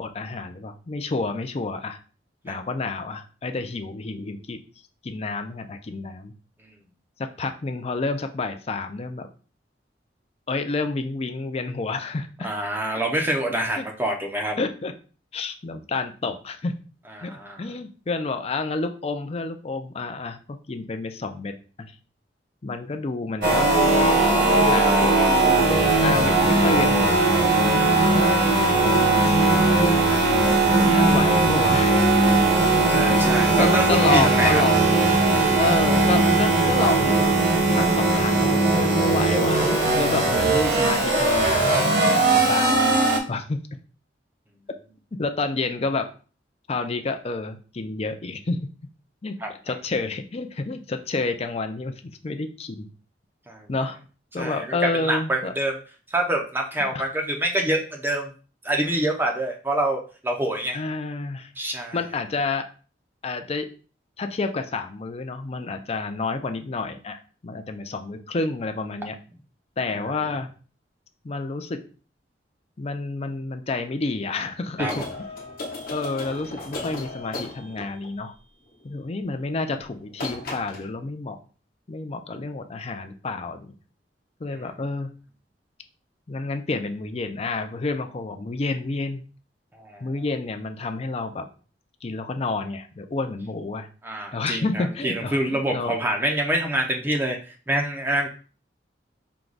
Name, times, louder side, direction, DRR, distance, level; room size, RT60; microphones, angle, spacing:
voice 1, 0.0-2.0 2.4-4.6 5.0-6.3 7.2-9.3 10.5-12.5 13.8-13.9 14.6-14.9 15.3-16.8 17.2-21.5 21.8-21.9 22.6-23.7 24.2-28.4 29.2-29.5 30.6-32.0 33.6-35.1 35.6-37.4 37.7-42.8 43.3-43.6 45.2-46.1 46.7-48.7 49.2-52.9 53.7-54.0 54.3-55.5 56.9-57.0 60.7-61.5 61.9-62.7 63.2-63.7 64.2-69.2 69.8-70.5 71.2-71.8 72.8-75.0 75.9-78.3 78.8-81.4 81.9-83.7 84.4-85.1 86.3-89.2 90.0-91.5 92.0-93.9 94.3-96.0, left 3 dB, 35° left, 8 dB, 0.5 m, -29 dB
voice 2, 12.4-14.6 17.2-17.6 32.9-34.6 49.4-49.5 53.5-53.7 54.3-54.8 55.0-55.8 56.1-58.3 58.6-60.8 61.6-62.0 70.0-70.1 74.8-74.9 84.5-84.6 89.7-90.1 94.0-98.3, right 1 dB, 10° right, 1 dB, 0.5 m, -26 dB
sound 1, 23.4-43.2, right 2 dB, 65° right, 1.3 m, -19 dB
sound 2, 74.8-78.2 79.7-79.9 80.1-80.9, left 2 dB, 55° left, 0.9 m, -35 dB
4.6 x 2.3 x 3.9 m, 0.38 s
head